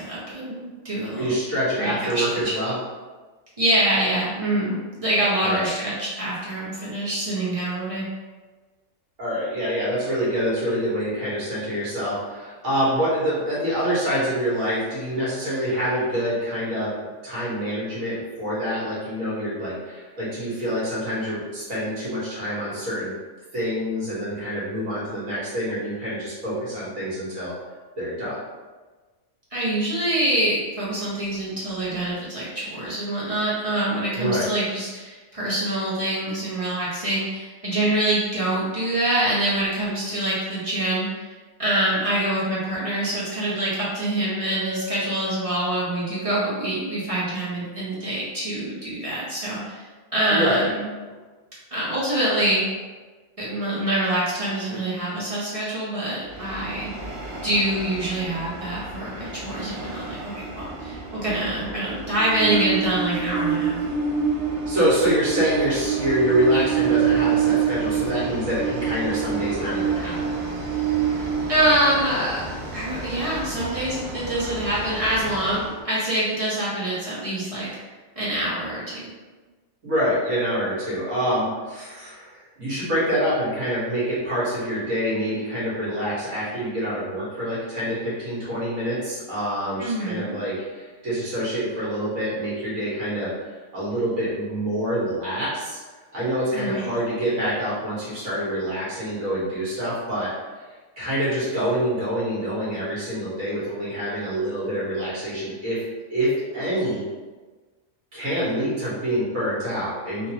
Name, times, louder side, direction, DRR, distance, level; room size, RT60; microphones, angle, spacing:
voice 1, 0.0-1.4 1.8-2.5 3.6-8.1 29.5-41.3 41.6-49.8 50.1-50.8 51.7-52.7 53.4-56.9 57.4-63.8 71.5-72.4 72.7-77.7 78.2-79.0 89.8-90.3 96.5-96.9, right 1 dB, 30° right, -8 dB, 0.8 m, -25 dB
voice 2, 1.2-2.8 5.4-5.7 9.2-23.1 23.5-27.5 28.0-28.4 34.2-34.5 50.3-50.6 62.4-62.6 64.7-70.4 79.8-95.8 96.1-100.3 101.0-105.8 106.1-107.0 108.1-110.3, equal, 85° right, -9 dB, 1.8 m, -26 dB
Chink clink, 44.4-48.9, left 4 dB, 15° left, 0.9 m, -39 dB
Train, 56.3-75.8, right 6 dB, 60° right, 0.8 m, -27 dB
3.6 x 2.6 x 2.8 m, 1.3 s
omnidirectional pair, 1.4 m